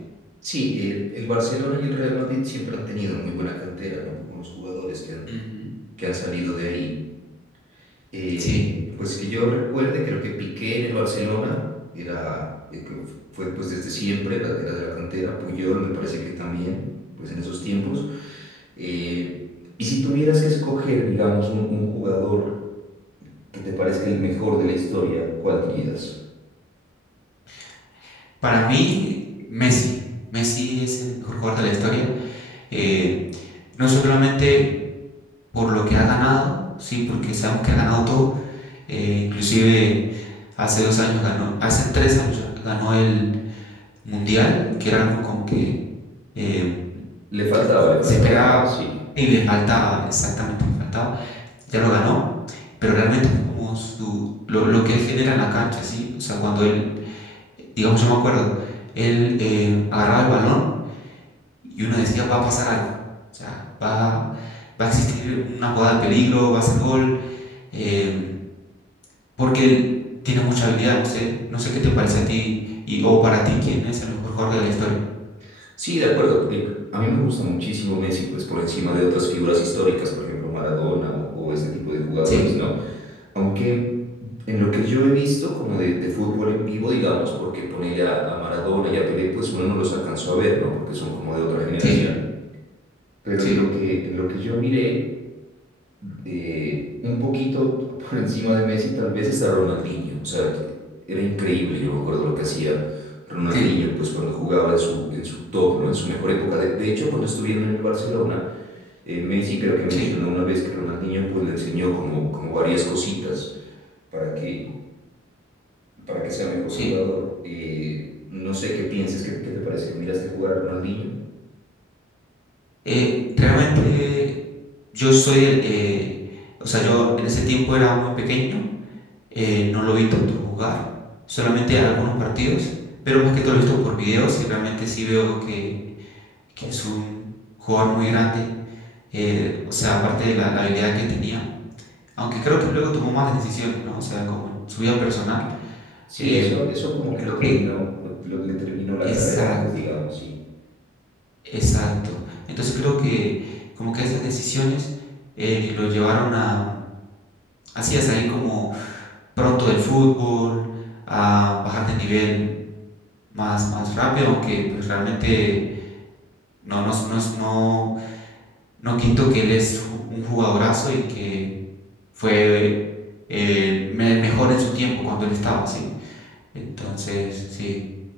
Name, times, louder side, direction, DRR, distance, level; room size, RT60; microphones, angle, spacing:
voice 1, 0.4-5.4 6.0-7.1 8.1-11.7 11.9-13.0 13.3-16.8 17.2-19.4 19.8-22.5 23.5-26.1 47.3-48.9 75.5-92.1 93.2-95.1 96.0-100.7 101.1-108.5 109.0-113.5 114.1-114.7 116.1-121.1 146.1-150.3, equal, 35° right, -4 dB, 1.0 m, -23 dB
voice 2, 5.3-5.7 8.4-8.7 27.5-27.7 28.0-29.1 29.5-30.0 30.3-34.7 35.5-43.8 44.0-45.7 46.3-46.8 48.1-48.6 49.2-51.4 51.7-52.2 52.5-54.2 54.5-57.4 57.7-60.7 61.8-62.9 63.4-68.3 69.4-69.8 70.2-75.0 82.3-82.4 91.8-92.0 93.4-93.6 103.5-103.7 110.0-110.1 116.7-116.9 122.8-124.3 124.9-128.6 129.3-130.8 131.3-132.7 133.0-135.7 136.0-136.1 136.6-137.3 137.6-138.5 139.1-141.4 142.2-145.8 146.2-146.7 147.4-147.6 149.0-149.6 151.4-154.9 155.4-156.8 157.7-159.1 159.4-160.6 161.1-162.5 163.3-165.8 166.6-168.3 168.8-171.5 172.2-172.7 173.3-177.8, equal, 55° left, -2 dB, 0.9 m, -20 dB
3.2 x 2.6 x 4.4 m, 1.1 s
head